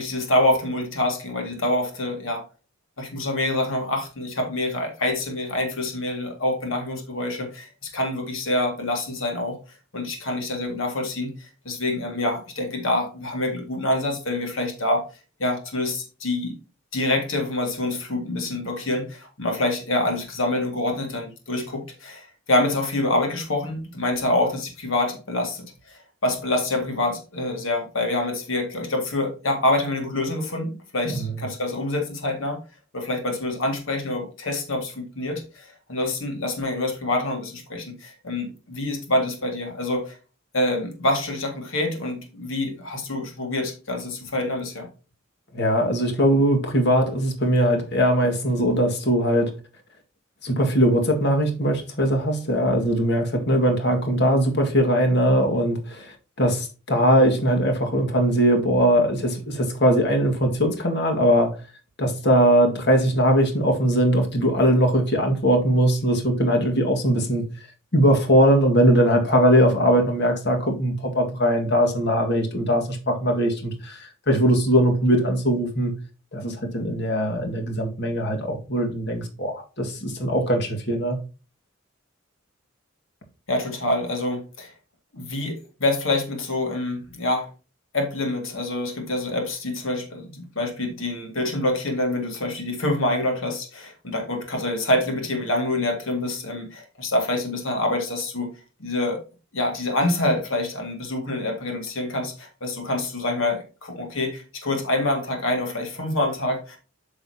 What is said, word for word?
dieses dauerhafte Multitasking, weil diese dauerhafte, ja, ich muss auf mehrere Sachen noch achten, ich habe mehrere Reize, mehrere Einflüsse, mehrere auch Benachrichtigungsgeräusche. Das kann wirklich sehr belastend sein auch und ich kann dich da sehr gut nachvollziehen. Deswegen, ähm, ja, ich denke, da haben wir einen guten Ansatz, wenn wir vielleicht da, ja, zumindest die direkte Informationsflut ein bisschen blockieren und man vielleicht eher alles gesammelt und geordnet dann durchguckt. Wir haben jetzt auch viel über Arbeit gesprochen. Du meinst ja auch, dass sie privat belastet. Was belastet ja privat äh, sehr? Weil wir haben jetzt, wir, ich glaube, für ja, Arbeit haben wir eine gute Lösung gefunden. Vielleicht mhm. kannst du das umsetzen zeitnah oder vielleicht mal zumindest ansprechen oder testen, ob es funktioniert. Ansonsten lassen wir über das Private noch ein bisschen sprechen. Ähm, wie ist, war das bei dir? Also, ähm, was stört dich da konkret und wie hast du probiert, das Ganze zu verändern bisher? Ja, also ich glaube, privat ist es bei mir halt eher meistens so, dass du halt super viele WhatsApp-Nachrichten beispielsweise hast. Ja, also du merkst halt, ne, über den Tag kommt da super viel rein, ne, und dass da ich dann halt einfach irgendwann sehe, boah, ist jetzt, ist jetzt quasi ein Informationskanal, aber dass da dreißig Nachrichten offen sind, auf die du alle noch irgendwie antworten musst. Und das wirkt dann halt irgendwie auch so ein bisschen überfordernd. Und wenn du dann halt parallel auf Arbeit noch merkst, da kommt ein Pop-up rein, da ist eine Nachricht und da ist eine Sprachnachricht und vielleicht wurdest du so nur probiert anzurufen, das ist halt dann in der, in der Gesamtmenge halt auch, wo du dann denkst, boah, das ist dann auch ganz schön viel, ne? Ja, total. Also, wie wäre es vielleicht mit so ähm, ja, App-Limits? Also, es gibt ja so Apps, die zum Beispiel, also zum Beispiel den Bildschirm blockieren, dann, wenn du zum Beispiel die fünfmal eingeloggt hast und dann gut, kannst du eine Zeit limitieren, wie lange du in der App drin bist, ähm, dass da vielleicht so ein bisschen daran arbeitest, dass du diese, ja, diese Anzahl vielleicht an Besuchen in der App reduzieren kannst. Weil so kannst du, sag ich mal, gucken, okay, ich gucke jetzt einmal am Tag rein oder vielleicht fünfmal am Tag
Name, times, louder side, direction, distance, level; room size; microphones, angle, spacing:
voice 1, 0.0-2.4 3.0-9.6 9.9-15.0 15.4-16.6 16.9-32.6 32.9-40.2 40.5-44.9 83.5-84.7 85.1-87.5 87.9-98.5 98.8-99.2 99.5-106.8, left 1 dB, 70° left, 2.0 m, -26 dB
voice 2, 31.1-31.4 45.5-49.5 50.4-61.6 62.0-67.4 67.9-75.9 76.3-81.2, equal, 50° left, 1.8 m, -20 dB
8.9 x 5.7 x 2.8 m
head